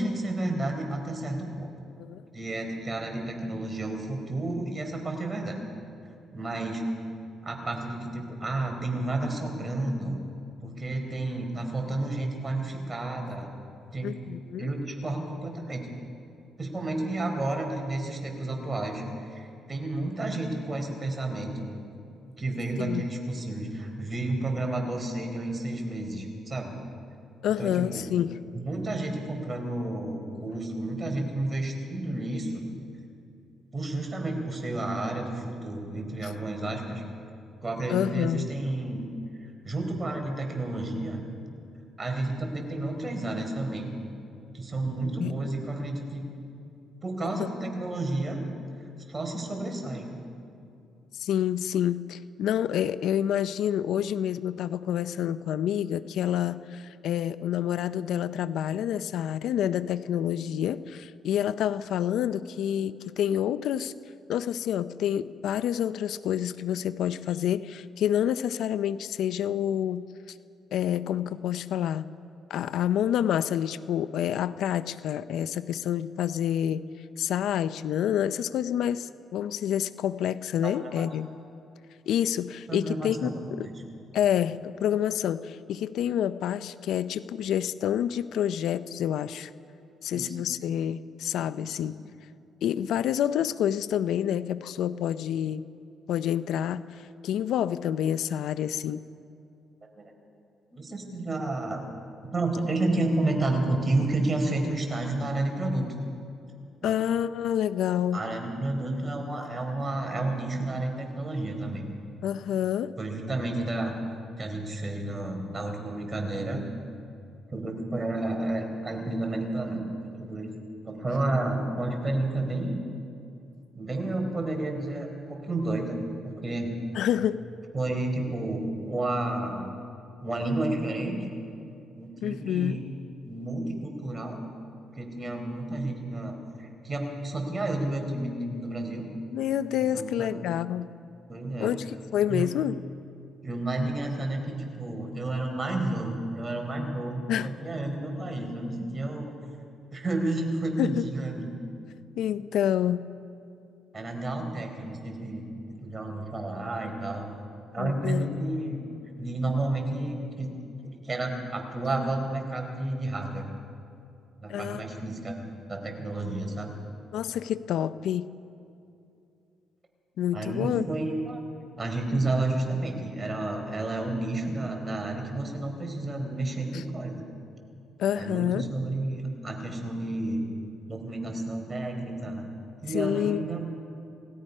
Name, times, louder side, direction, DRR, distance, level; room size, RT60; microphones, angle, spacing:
voice 1, 0.0-1.7 2.3-5.6 6.3-6.8 7.4-10.2 10.6-13.5 13.9-14.2 14.6-15.9 16.6-21.7 22.4-26.7 27.6-28.1 28.5-32.6 33.7-37.0 37.6-39.1 39.4-41.2 42.0-43.9 44.5-46.2 47.0-48.4 49.1-50.1 80.6-81.1 82.7-83.7 90.1-90.4 91.6-91.8 100.0-100.1 100.7-101.8 102.3-105.9 106.8-106.9 108.1-111.8 113.0-114.0 114.4-116.6 117.5-120.5 120.8-122.8 123.7-125.9 126.2-126.8 127.7-129.7 130.2-131.2 132.0-132.8 133.2-134.4 135.0-139.1 139.9-140.3 141.3-141.7 142.3-142.5 143.4-149.4 149.9-151.4 153.9-157.3 157.7-158.8 159.2-163.4 164.4-165.3 165.7-166.8 170.3-171.4 171.8-177.3 178.1-180.4 180.9-182.5 182.8-183.6, right 2 dB, 25° right, 3 dB, 4.4 m, -31 dB
voice 2, 14.0-14.7 22.8-23.1 27.4-28.4 36.2-36.3 37.9-38.5 45.2-45.3 47.2-47.5 51.1-63.9 64.3-70.1 70.7-72.1 72.5-76.9 77.2-81.3 82.1-83.7 84.1-89.5 90.0-92.0 92.6-95.7 96.1-99.0 106.8-108.3 112.2-113.0 126.9-127.5 132.2-132.8 139.3-140.9 141.6-142.8 147.3-147.5 150.8-151.1 152.2-153.1 157.8-158.4 164.5-165.0 167.1-168.3 170.2-170.8 176.7-176.8 178.0-178.6 182.9-183.4, left 10 dB, 80° left, 14 dB, 0.6 m, -28 dB
28.5 x 18.0 x 5.5 m, 2.6 s
cardioid pair, 90°, 0 cm